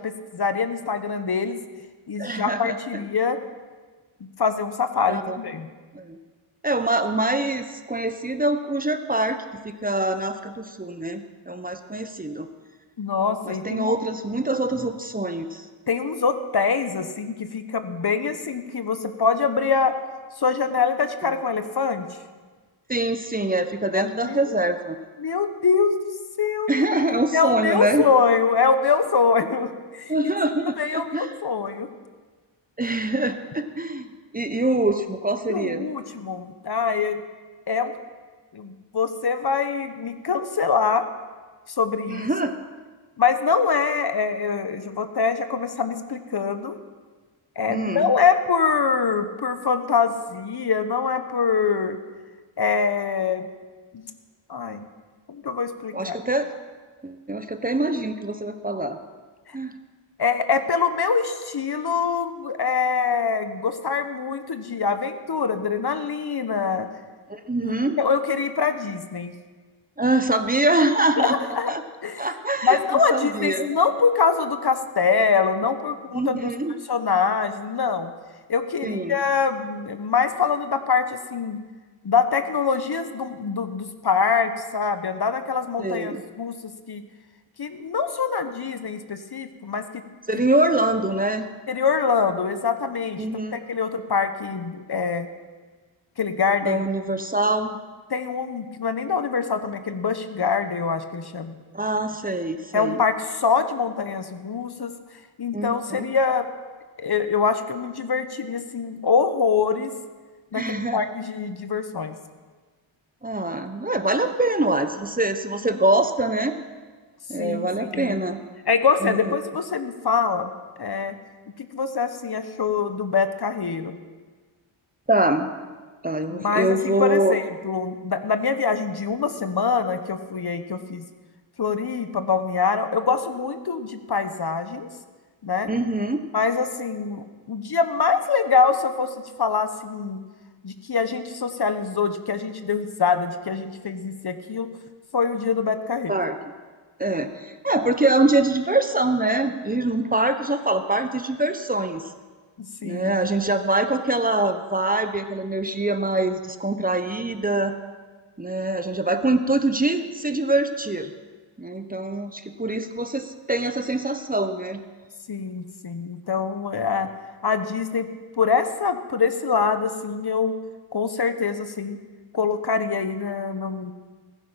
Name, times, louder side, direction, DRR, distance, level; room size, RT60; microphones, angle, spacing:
voice 1, 0.0-1.6 2.1-3.4 4.2-5.7 13.0-14.0 15.9-19.9 20.4-22.1 23.9-24.4 25.2-26.1 26.4-26.7 27.3-30.1 30.8-31.9 35.5-37.2 37.7-37.9 38.5-41.1 41.8-42.3 43.2-46.8 47.6-52.0 52.6-53.5 53.9-54.0 54.5-54.9 55.3-56.2 60.2-66.9 67.6-69.3 71.2-71.7 72.0-72.3 72.6-76.5 76.9-78.1 78.5-81.6 82.0-87.0 87.6-89.8 91.7-93.2 93.5-95.3 96.2-96.8 98.1-101.6 102.7-104.9 105.4-106.5 107.0-109.9 110.5-112.2 117.4-118.2 118.7-120.5 120.8-121.2 121.6-124.0 126.3-131.0 131.6-134.9 135.4-135.7 136.3-140.2 140.6-144.7 145.1-146.2 152.6-153.1 165.3-167.1 167.4-168.1 168.4-170.5 170.9-172.0 172.3-173.9, left 5 dB, 50° left, 10 dB, 1.1 m, -24 dB
voice 2, 2.2-2.8 5.1-5.4 5.9-6.2 6.6-12.5 13.4-15.7 22.9-25.0 26.7-28.0 30.1-31.3 32.8-35.9 42.1-42.6 47.7-48.1 55.9-56.5 57.0-59.0 59.5-59.8 67.3-68.0 70.0-71.4 71.7-71.8 72.2-72.8 73.1-73.8 76.1-76.7 78.8-79.1 85.8-86.2 90.3-91.5 93.2-93.6 96.6-97.8 101.7-103.0 105.5-106.1 110.5-111.0 113.2-116.6 117.3-118.4 119.0-119.3 125.1-125.5 126.0-127.4 135.7-136.2 146.1-146.4 147.0-152.1 152.8-157.7 158.4-161.1 161.6-164.8, right 2 dB, 15° right, 8 dB, 1.0 m, -24 dB
21.0 x 10.0 x 5.8 m, 1.4 s
wide cardioid pair, 75°, 49 cm